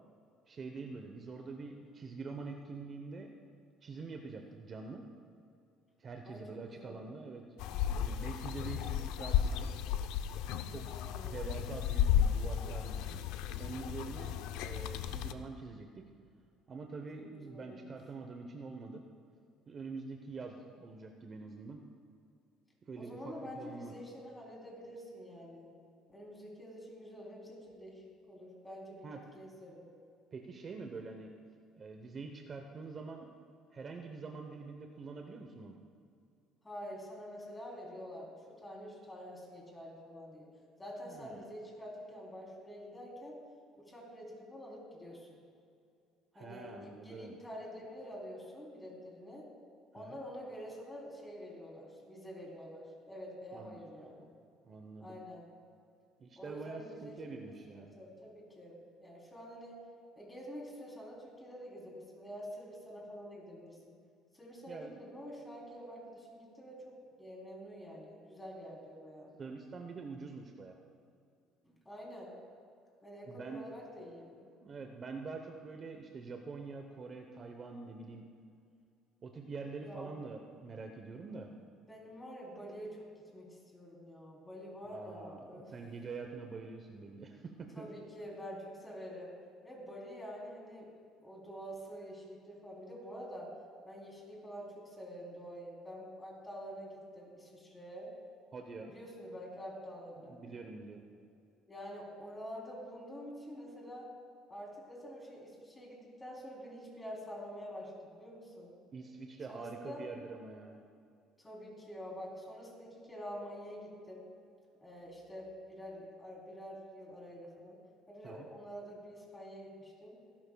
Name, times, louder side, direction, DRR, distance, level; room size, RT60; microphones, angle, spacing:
voice 1, 0.5-3.3 3.8-5.0 6.0-9.7 10.7-10.9 11.2-13.2 13.6-16.0 16.7-19.0 19.7-21.8 22.8-23.9 29.0-29.2 30.3-31.3 31.8-33.3 33.7-35.8 41.0-41.4 46.3-47.4 50.0-50.2 53.5-53.8 54.6-55.2 56.2-57.9 64.7-65.0 69.4-70.8 73.3-73.6 74.4-78.3 79.2-81.5 84.8-87.9 98.5-98.9 100.3-101.0 108.9-110.8 118.2-118.5, right 4 dB, 30° right, 3 dB, 0.8 m, -45 dB
voice 2, 6.2-7.1 10.8-11.4 17.2-17.9 23.0-25.7 26.1-29.1 29.3-29.8 36.6-40.5 40.8-43.4 43.8-45.4 46.3-49.5 49.9-54.3 55.0-55.4 56.4-57.2 58.0-59.8 60.1-63.8 64.3-69.3 71.8-72.3 73.0-74.3 79.8-80.1 81.9-83.0 83.3-85.7 87.7-89.3 89.6-90.9 91.2-93.5 93.8-98.1 98.8-100.4 101.7-104.1 104.5-108.7 109.5-110.0 111.4-114.2 114.8-117.8 118.1-120.1, equal, 10° left, -3 dB, 3.3 m, -47 dB
Dogs barking splashing panting, 7.6-15.3, left 9 dB, 85° left, 0.6 m, -34 dB
26.5 x 12.0 x 2.3 m, 2.4 s
cardioid pair, 145°, 0 cm